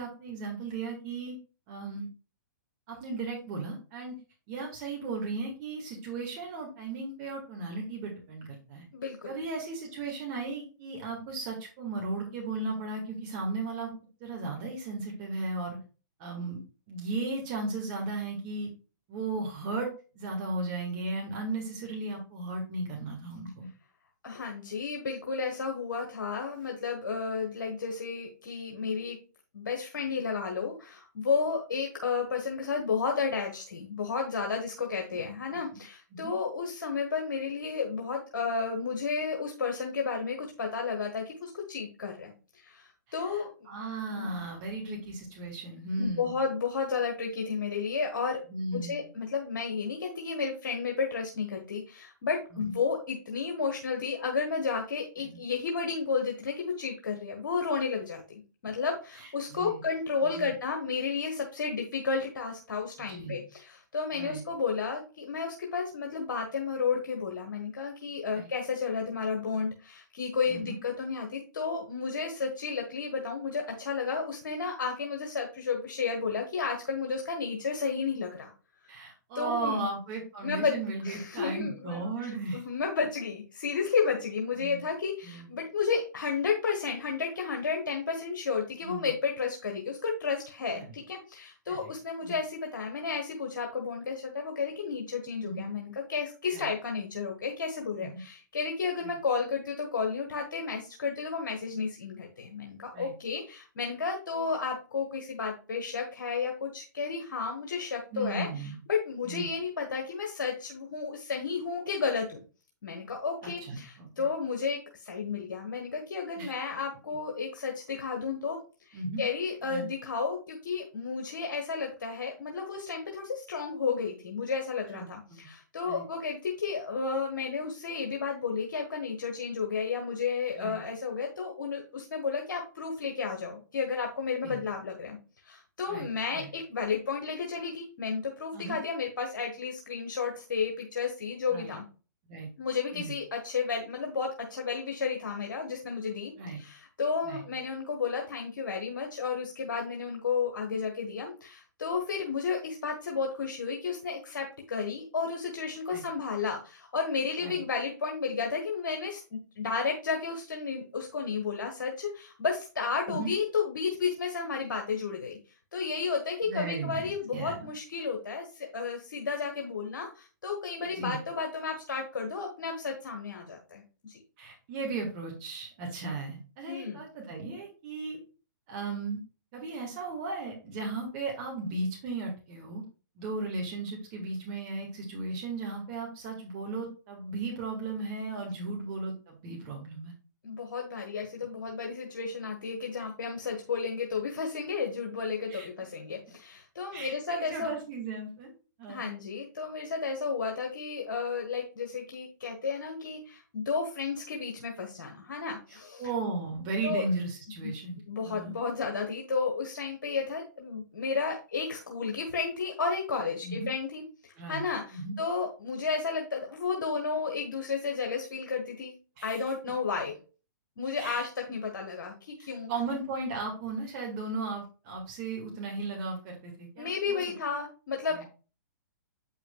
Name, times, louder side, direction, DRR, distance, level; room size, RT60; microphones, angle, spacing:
voice 1, 0.0-1.4 1.7-2.1 2.9-4.1 4.5-8.8 9.2-13.9 14.2-15.8 16.2-16.6 16.9-18.7 19.1-19.9 20.1-23.7 35.1-35.2 35.7-35.8 36.1-36.3 43.1-46.4 48.5-49.1 52.5-52.7 55.2-55.4 59.2-59.8 60.2-60.5 63.1-63.4 64.1-64.4 68.3-68.5 70.5-70.8 78.9-82.6 84.5-84.8 85.2-85.5 88.8-89.1 90.7-90.8 91.7-91.9 92.2-92.4 95.4-95.7 96.5-96.7 98.0-98.2 99.0-99.2 102.9-103.1 108.1-108.8 109.2-109.5 113.4-114.3 116.4-116.5 118.9-119.2 119.6-119.9 124.9-125.5 125.8-126.0 130.6-130.8 134.4-134.6 135.9-136.5 138.5-138.8 141.5-141.7 142.3-142.5 142.9-143.1 146.4-146.6 147.2-147.4 155.9-156.0 157.4-157.6 163.1-163.3 166.5-167.7 170.9-171.2 174.4-178.2 178.7-179.2 179.5-182.8 183.2-190.1 195.5-195.7 196.9-198.5 198.8-199.1 205.7-208.6 213.4-213.7 214.3-215.2 219.2-219.5 220.9-221.2 222.7-227.2 228.1-228.2, right 3 dB, 40° right, 0 dB, 1.7 m, -36 dB
voice 2, 8.9-9.3 24.2-29.2 29.5-43.5 44.1-44.4 44.9-45.0 46.0-48.4 48.7-78.5 79.3-79.9 80.4-80.7 81.0-112.4 112.8-135.2 135.4-141.8 142.6-165.4 165.7-174.2 176.7-177.0 190.4-197.8 198.9-206.0 206.8-207.0 207.6-207.7 208.1-218.9 219.2-220.1 220.8-222.7 226.8-228.2, left 5 dB, 75° left, 1 dB, 1.2 m, -32 dB
8.2 x 5.6 x 2.3 m, 0.36 s
hypercardioid pair, 125°, 10 cm